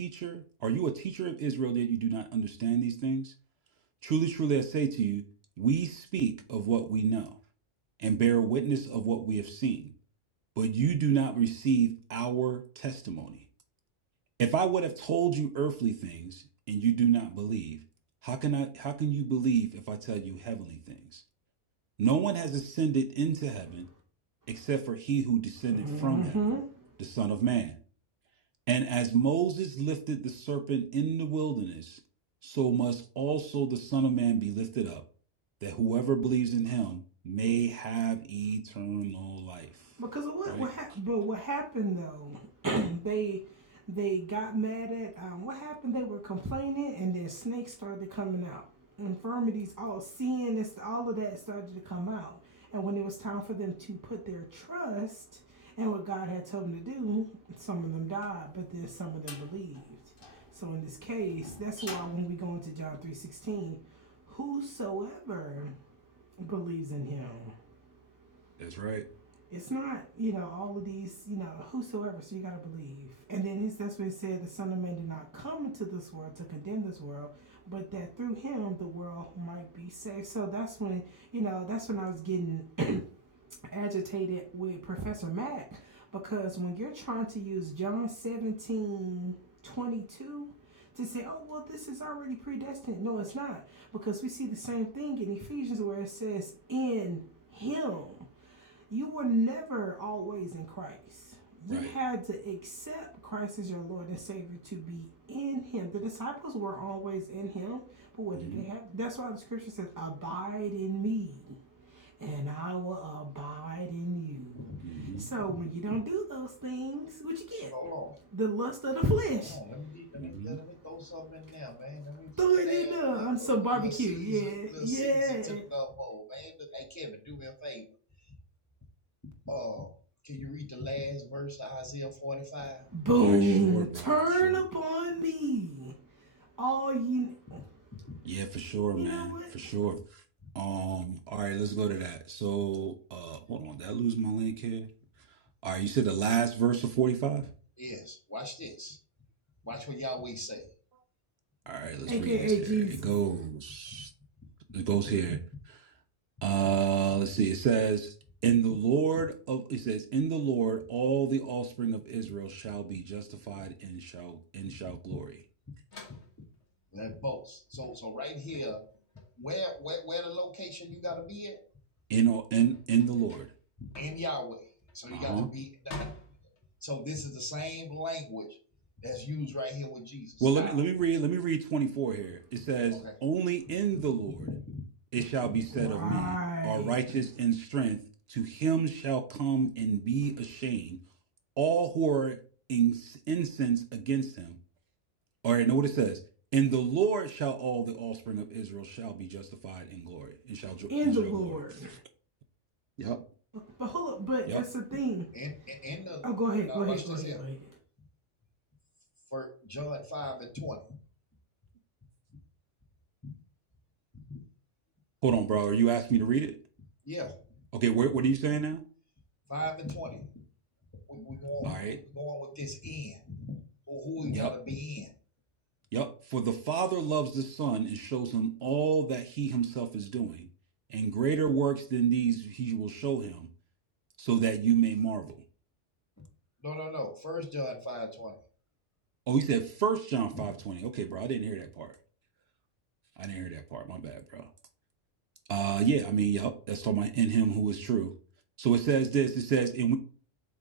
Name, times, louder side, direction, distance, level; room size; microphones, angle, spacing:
voice 1, 0.0-3.3 4.0-5.2 5.6-7.3 8.0-9.9 10.6-13.4 14.4-17.8 18.2-21.2 22.0-23.8 24.5-26.4 27.0-27.8 28.7-32.0 32.4-35.0 35.6-39.7 40.5-40.7 68.6-69.1 101.7-101.9 108.3-108.6 114.8-115.3 120.2-120.6 133.2-133.4 133.7-134.1 138.2-140.2 140.5-144.9 145.6-147.5 151.7-152.7 153.0-154.1 154.7-155.4 156.4-158.1 158.4-165.3 172.1-173.5 175.1-175.5 180.4-184.3 185.1-186.4 186.6-188.0 188.3-191.0 191.6-192.4 192.7-194.6 195.4-196.2 196.5-200.9 201.2-201.3 203.0-203.2 204.5-204.6 215.2-216.6 217.7-218.8 221.6-221.9 224.3-224.5 225.9-230.5 230.9-233.5 234.2-235.4 239.3-241.9 243.2-244.5 245.5-248.1 248.6-250.0, right 7 dB, 65° right, 0.8 m, -29 dB
voice 2, 25.7-26.8 40.0-48.6 49.0-65.8 66.4-67.7 69.5-83.1 83.6-89.4 89.6-117.7 118.3-119.6 122.4-125.6 132.9-137.7 138.9-139.8 152.1-153.1 185.7-187.0 200.7-202.0 203.8-205.2 206.2-207.6, right 2 dB, 20° right, 0.6 m, -33 dB
sound 1, 58.2-63.5, left 3 dB, 50° left, 1.2 m, -48 dB
voice 3, 114.5-115.2 115.5-115.6 115.8-116.0 117.7-118.2 119.3-123.5 123.7-127.8 129.4-129.9 130.2-132.9 138.1-138.2 140.4-140.5 147.8-149.0 149.6-150.7 153.9-154.0 159.1-159.2 164.7-164.8 166.9-168.8 169.4-171.6 173.8-174.7 174.9-176.1 176.8-178.6 179.0-180.8 182.6-182.7 182.9-183.1 183.9-184.0 184.3-184.8 185.4-186.3 205.3-206.2 206.7-207.4 209.3-211.0 213.2-213.3 214.1-214.4 217.0-217.3 218.1-218.2 219.5-220.3 221.1-223.6 223.9-225.1 236.6-238.4 240.3-240.4, left 1 dB, 15° left, 1.0 m, -38 dB
sound 2, 165.9-170.9 171.3-176.9, left 2 dB, 70° left, 1.7 m, -48 dB
7.6 x 3.5 x 3.8 m
omnidirectional pair, 1.2 m